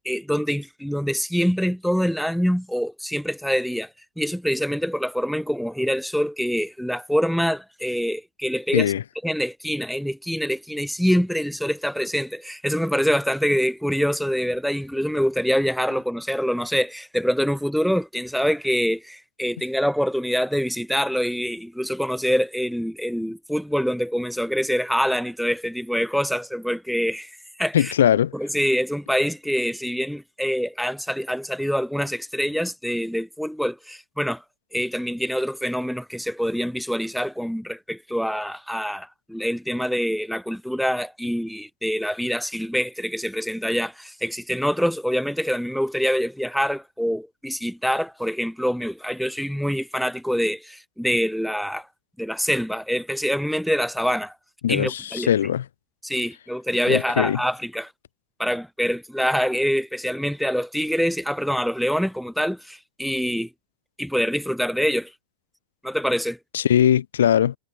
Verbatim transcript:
eh, donde, donde siempre todo el año o siempre está de día. Y eso es precisamente por la forma en cómo gira el sol, que la forma eh, que le pega Sí. siempre es en la esquina, en la esquina, en la esquina, y siempre el sol está presente. Eso me parece bastante curioso, de verdad, e incluso me gustaría viajarlo, conocerlo, no sé, de pronto en un futuro, quién sabe que eh, tenga la oportunidad de visitarlo e incluso conocer el, el fútbol donde comenzó a crecer Haaland y todo este tipo de cosas, porque Claro. pues sí, es un país que si bien eh, han, sali- han salido algunas estrellas de, del fútbol, bueno, eh, también tiene otros fenómenos que se podrían visualizar con respecto a, a el tema de la cultura y de la vida silvestre que se presenta allá. Existen otros, obviamente, que también me gustaría viajar o visitar. Por ejemplo, me- yo soy muy fanático de, de la, de la selva, especialmente de la sabana, De y la me gustaría, sí, selva. sí, me gustaría viajar a, Ok. a África para ver la- eh, especialmente a los tigres, ah, perdón, a los leones como tal, y, y poder disfrutar de ellos. ¿No te parece? Sí, claro.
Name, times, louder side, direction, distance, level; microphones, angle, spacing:
voice 1, 0.1-3.9 4.2-8.9 9.2-27.9 28.3-34.4 34.7-51.9 52.2-54.3 54.7-55.3 56.0-57.9 58.4-63.5 64.0-65.1 65.8-66.4, equal, ahead, 1.7 m, -25 dB
voice 2, 27.7-28.3 54.6-55.6 56.9-57.4 66.5-67.6, left 10 dB, 65° left, 5.9 m, -20 dB
figure-of-eight pair, 90°, 0 cm